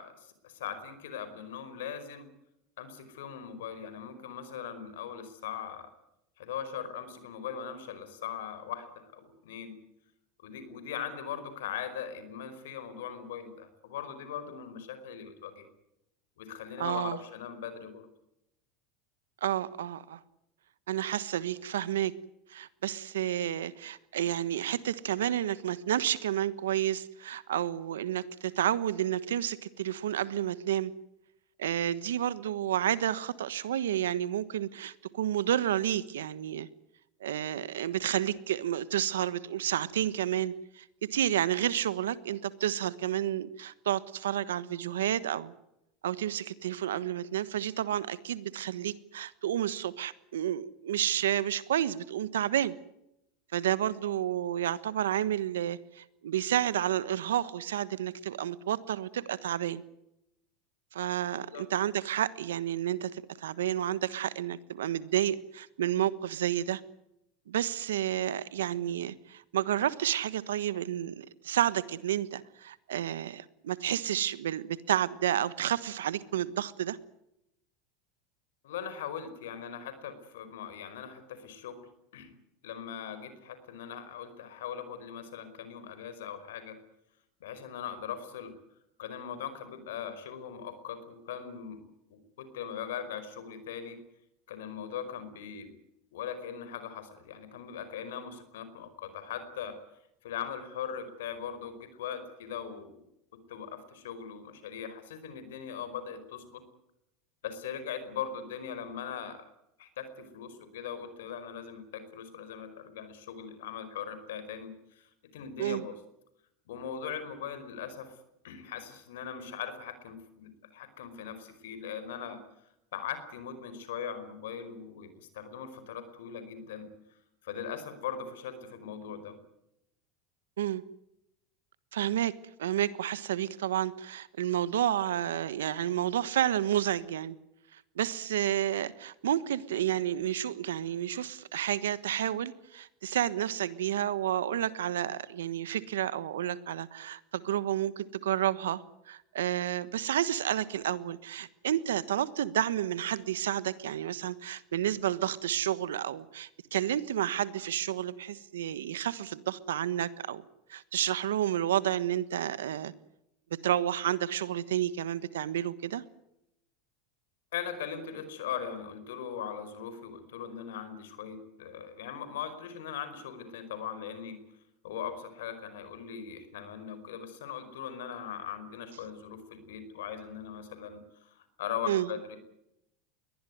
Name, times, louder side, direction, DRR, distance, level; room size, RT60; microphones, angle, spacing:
voice 1, 0.0-2.3 2.8-5.9 6.4-9.7 10.4-15.6 16.4-18.1 61.5-61.6 78.6-81.8 82.1-82.3 82.6-86.8 87.4-88.5 89.0-91.8 92.1-94.0 94.5-95.7 96.1-99.8 100.2-103.0 103.5-106.6 107.4-109.4 109.8-115.9 116.7-118.1 118.4-122.4 122.9-126.9 127.4-129.4 167.5-174.4 174.8-182.4, left 8 dB, 80° left, 11 dB, 5.0 m, -40 dB
voice 2, 16.8-17.2 19.4-20.2 20.9-22.1 22.5-30.9 31.6-36.7 37.2-40.8 41.1-45.5 46.0-52.7 53.5-59.8 60.9-66.8 67.5-77.0 115.6-115.8 130.6-130.8 131.9-132.3 132.6-137.3 137.7-160.4 160.7-162.9 163.6-166.0 181.8-182.1, right 11 dB, 85° right, 17 dB, 1.3 m, -30 dB
22.0 x 19.0 x 9.4 m, 0.84 s
hypercardioid pair, 100°, 0 cm